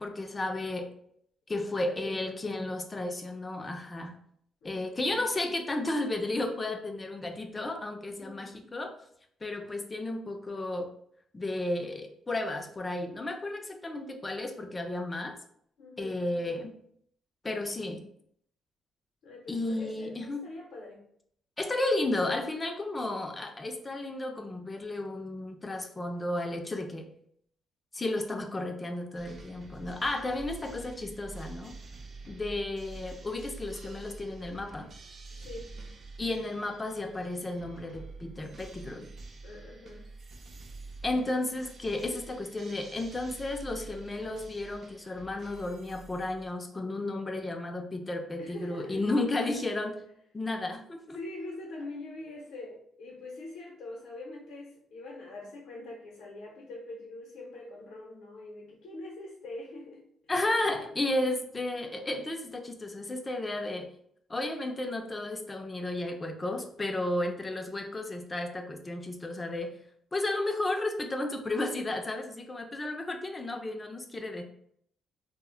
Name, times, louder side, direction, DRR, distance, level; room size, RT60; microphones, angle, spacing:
voice 1, 0.0-0.9 1.5-4.1 4.6-8.9 9.4-10.9 11.3-15.4 16.0-16.8 17.4-18.0 19.5-20.4 21.6-27.1 27.9-31.7 32.3-34.9 36.2-39.1 41.0-50.0 50.3-51.2 60.3-63.9 64.3-69.8 70.1-74.4, left 2 dB, 25° left, 5 dB, 0.4 m, -33 dB
voice 2, 1.5-2.4 4.6-5.0 8.2-8.5 15.8-16.3 19.2-20.2 20.4-21.0 35.3-35.7 39.4-40.1 48.4-49.0 51.1-60.1, left 2 dB, 80° left, -3 dB, 0.6 m, -44 dB
sound 1, 29.1-46.5, right 3 dB, 50° right, 0.5 m, -47 dB
2.1 x 2.0 x 3.6 m, 0.67 s
cardioid pair, 90°, 0 cm